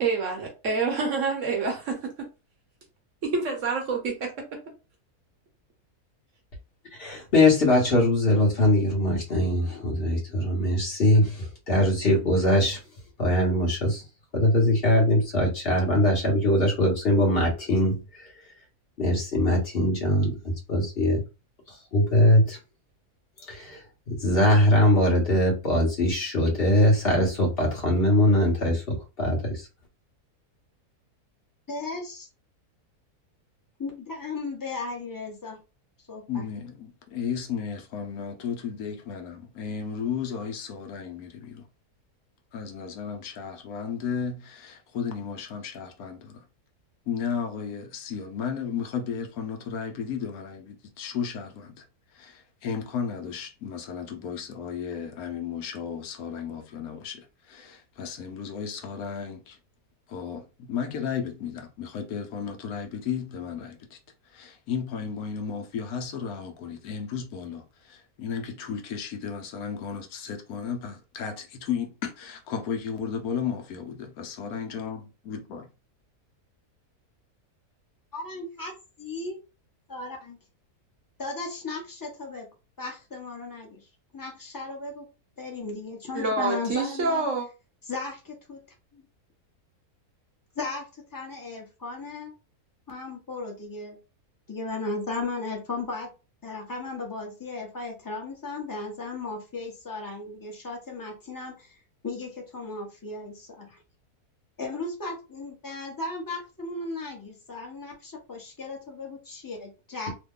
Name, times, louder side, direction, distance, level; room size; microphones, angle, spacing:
voice 1, 0.0-2.1 3.2-4.4 86.1-87.5, right 4 dB, 60° right, 1.0 m, -27 dB
voice 2, 7.0-12.8 13.2-14.0 14.3-18.3 19.0-21.2 21.7-22.6 23.4-23.8 24.2-29.7, left 1 dB, 45° left, 1.1 m, -22 dB
voice 3, 31.7-32.3 33.8-35.6 36.1-36.4 78.1-79.4 79.9-80.4 81.2-82.5 82.8-83.8 84.1-85.1 85.4-87.3 87.8-88.6 88.9-89.0 90.5-92.3 92.9-94.0 94.5-96.1 96.4-103.8 104.6-110.1, left 3 dB, 15° left, 0.7 m, -36 dB
voice 4, 36.3-41.6 42.5-46.4 47.1-51.9 52.1-59.6 60.1-64.0 64.2-75.0 75.3-75.6, left 7 dB, 75° left, 1.1 m, -34 dB
3.0 x 2.2 x 3.5 m
omnidirectional pair, 1.6 m